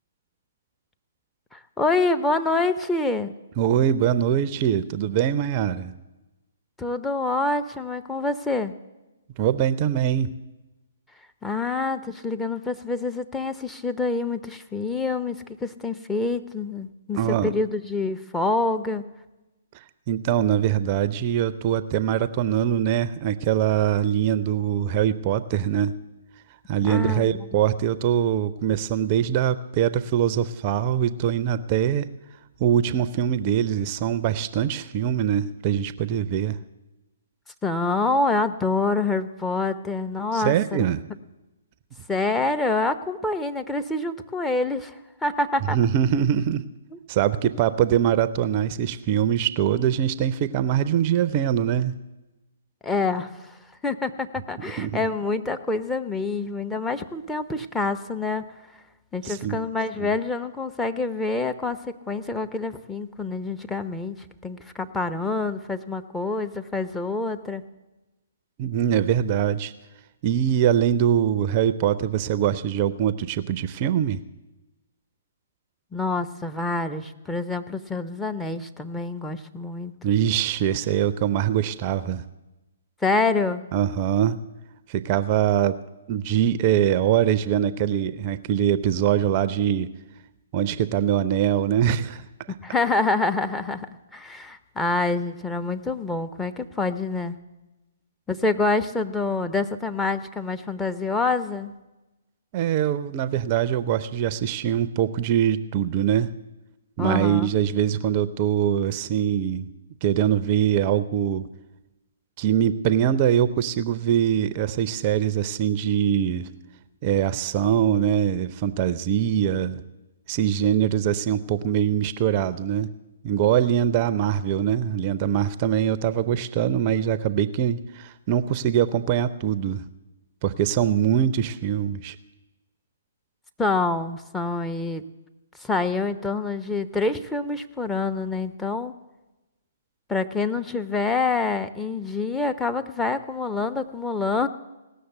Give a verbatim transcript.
Oi, boa noite. Oi, boa noite. Tudo bem, Mayara? Tudo ótimo, e com você? Vou bem também. Ah, tô te ligando pra saber se você tem assistido aí muitos filmes, o que que você tem feito no seu Ó, período de folga. então, na verdade, eu tô até maratonando, né, aquela linha do Harry Potter, né? A linha do Ah, Harry Potter eu tô começando desde a Pedra Filosofal e tô indo até o último filme deles, e são bastante filmes, né, pra gente poder ver. são, eu adoro Harry Potter. Nossa, Sério? sério, eu acompanhei, né? Cresci junto com eles. Sabe que para poder maratonar esses filmes todos, a gente tem que ficar mais de um dia vendo, né? É. É muita coisa mesmo, ainda mais com tempo escasso, né? A gente vai ficando Sim, mais velho, já não consegue ver com a sequência, com aquele afinco, né, de antigamente, que tem que ficar parando, faz uma coisa, faz outra. Hum, é verdade. E além do Harry Potter, você gosta de algum outro tipo de filme? Nossa, vários. Por exemplo, O Senhor dos Anéis também gosto muito. Ixi, esse aí é o que eu mais gostava. Sério? Aham. Ficava de, é, horas vendo aquele, aquele episódio lá de Onde que tá meu anel, né? Ai, gente, era muito bom. Como é que pode, né? Você gosta do, dessa temática mais fantasiosa? É, eu, na verdade, eu gosto de assistir um pouco de tudo, né? Mas Aham. às vezes quando eu tô assim, querendo ver algo que me prenda, eu consigo ver essas séries assim de é, ação, né, fantasia, esses gêneros assim um pouco meio misturado, né? Igual a linha da Marvel, né? A linha da Marvel também eu tava gostando, mas acabei que não consegui acompanhar tudo, porque são muitos filmes. São, são, e saíam em torno de três filmes por ano, né? Então, pra quem não tiver em dia, acaba que vai acumulando, acumulando.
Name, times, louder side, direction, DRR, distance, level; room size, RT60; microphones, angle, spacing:
voice 1, 1.5-3.3 6.8-8.7 11.4-19.0 26.9-27.3 37.6-40.8 42.1-45.0 45.2-45.8 52.8-53.6 53.8-58.5 59.1-61.8 62.1-64.2 64.4-67.6 75.9-79.9 83.0-83.6 92.6-93.9 94.1-97.4 98.3-101.7 107.0-107.5 133.6-135.0 135.6-138.9 140.1-144.5, left 3 dB, 10° left, 7 dB, 0.6 m, -26 dB
voice 2, 3.6-5.9 9.4-10.4 17.2-17.5 20.1-25.9 26.7-32.1 32.6-36.6 40.3-41.0 45.7-46.7 47.1-51.9 54.8-55.0 59.2-59.6 60.0-60.1 68.6-69.7 70.2-74.2 80.0-82.2 83.7-84.4 84.9-85.8 86.1-89.9 90.5-92.2 102.5-106.3 107.0-109.7 110.0-111.5 112.4-116.5 117.0-119.8 120.3-122.9 123.2-129.8 130.4-132.2, right 10 dB, 35° right, 15 dB, 0.5 m, -23 dB
17.5 x 6.4 x 8.0 m, 1.0 s
figure-of-eight pair, 125°, 0 cm